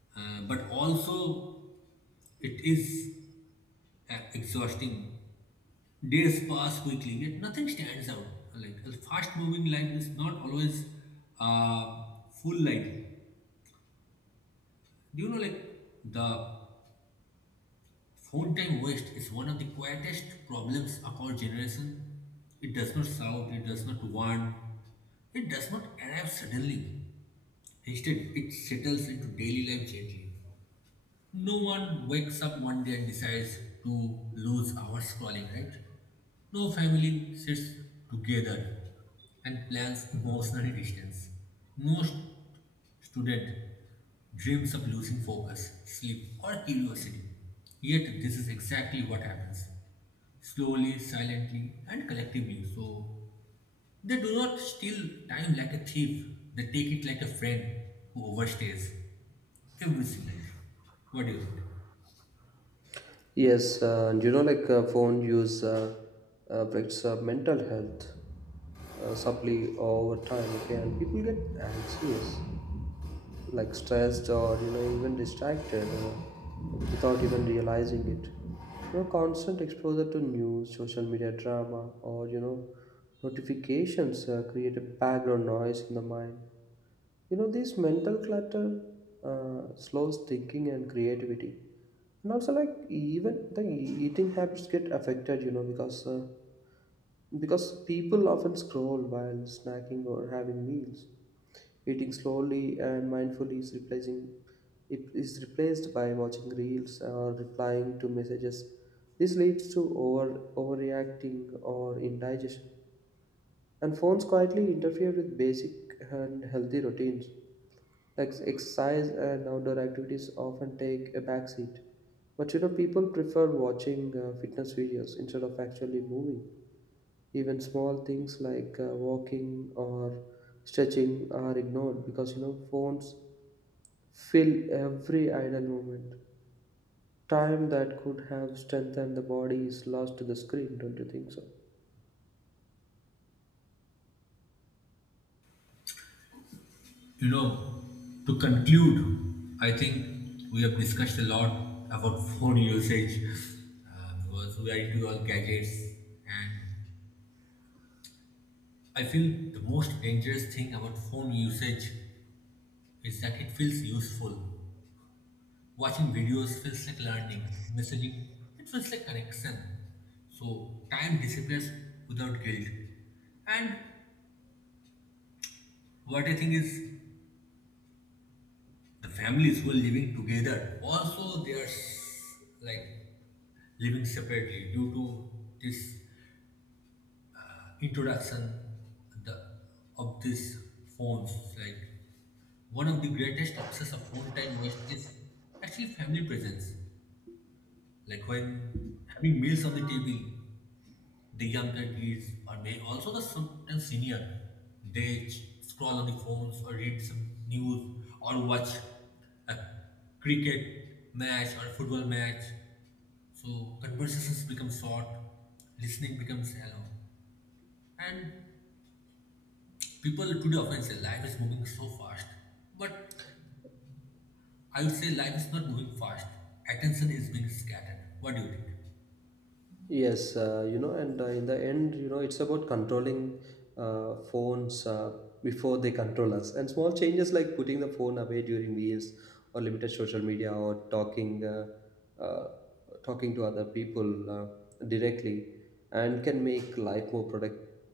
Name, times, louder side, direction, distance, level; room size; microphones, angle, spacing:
voice 1, 0.1-1.4 2.4-3.1 4.1-5.1 6.0-10.8 11.4-12.0 12.4-12.9 15.1-15.6 16.0-16.5 18.3-22.1 22.6-24.6 25.3-26.9 27.8-30.3 31.3-35.8 36.5-37.7 38.1-38.7 39.4-41.3 41.8-42.2 43.1-43.5 44.3-47.3 47.8-49.7 50.4-53.0 54.0-56.2 56.5-57.7 58.1-58.9 59.8-60.5 61.1-61.6 145.9-155.9 156.2-156.8 157.5-157.7 158.0-173.8 174.8-175.0 175.4-176.9 179.0-182.9 183.6-185.3 185.6-186.3 187.3-188.7 189.1-189.4 189.9-190.6 191.0-191.8 192.7-195.1 195.6-196.7 198.1-198.8 199.1-200.3 201.3-204.3 204.8-208.8 209.5-209.6 210.2-210.7 211.1-212.5 213.4-215.1 215.8-216.9 218.0-218.3 219.8-222.3 222.7-223.0 224.7-226.3 226.6-228.7, left 2 dB, 50° left, 0.9 m, -33 dB
voice 2, 62.9-66.0 66.5-68.1 68.9-72.4 73.5-76.2 76.9-78.3 78.9-82.7 83.2-86.4 87.3-88.9 89.2-91.6 92.2-96.3 97.3-101.0 101.5-104.3 104.9-108.6 109.2-112.6 113.8-117.3 118.2-121.8 122.4-126.5 127.3-130.2 130.7-133.1 134.2-136.1 137.3-141.5 167.5-167.7 182.2-182.3 193.6-193.8 194.1-194.5 194.8-194.9 195.5-195.6 197.3-197.4 198.7-199.0 199.8-199.9 223.8-224.0 229.8-241.7 242.2-242.5 242.9-244.5 244.8-245.5 245.9-247.5, right 1 dB, 15° right, 0.4 m, -31 dB
sound 1, 67.8-79.4, equal, 20° left, 1.1 m, -39 dB
14.0 x 5.1 x 4.5 m
head